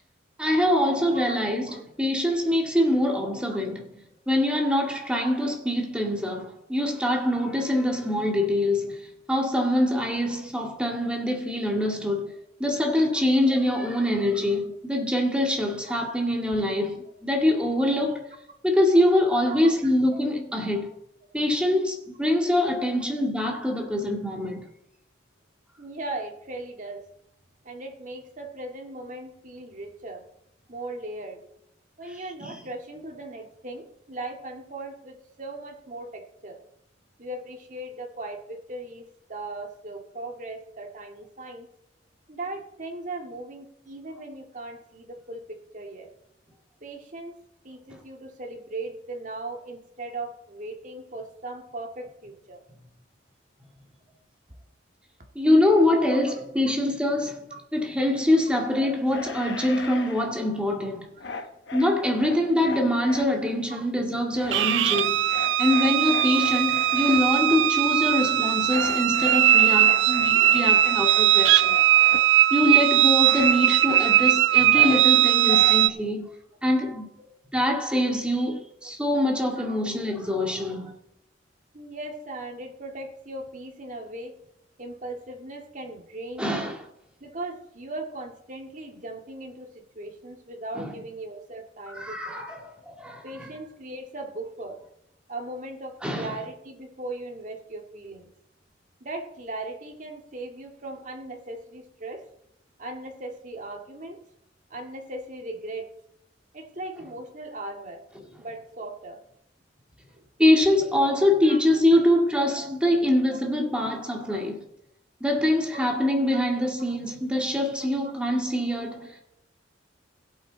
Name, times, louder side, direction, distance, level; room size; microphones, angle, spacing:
voice 1, 0.4-3.9 4.3-12.3 12.6-18.2 18.6-20.9 21.3-24.7 32.4-32.6 47.9-48.0 55.4-57.4 57.7-61.1 61.7-65.2 65.6-71.7 72.5-76.3 76.6-77.1 77.5-81.0 86.4-86.8 90.8-90.9 91.9-93.5 96.0-96.3 110.4-114.6 115.2-119.2, left 1 dB, 5° right, 2.0 m, -24 dB
voice 2, 25.8-27.1 27.6-30.2 30.7-31.4 32.0-36.6 37.2-41.7 42.3-46.1 46.8-47.4 47.6-52.6 56.0-56.3 57.5-57.6 58.0-58.2 58.8-58.9 59.6-59.7 63.7-63.8 66.2-66.5 73.2-73.3 73.6-73.8 74.1-74.2 77.2-77.3 79.6-79.7 81.7-84.4 84.8-86.7 87.2-92.4 93.2-94.8 95.3-98.3 99.0-102.2 102.8-104.2 104.7-105.9 106.5-108.0 108.4-109.2 110.1-110.2 110.9-111.1 111.4-111.6 111.9-112.6 113.6-113.7 114.3-114.4 115.7-115.8 116.3-117.0 117.8-117.9, right 2 dB, 45° right, 2.1 m, -38 dB
sound 1, 59.1-60.3 61.2-63.3 64.3-67.2 68.7-72.2 73.2-73.6 73.9-75.0 75.5-75.8, left 4 dB, 70° left, 1.3 m, -37 dB
sound 2, 64.5-75.9, right 12 dB, 75° right, 0.4 m, -20 dB
16.5 x 8.2 x 4.0 m
head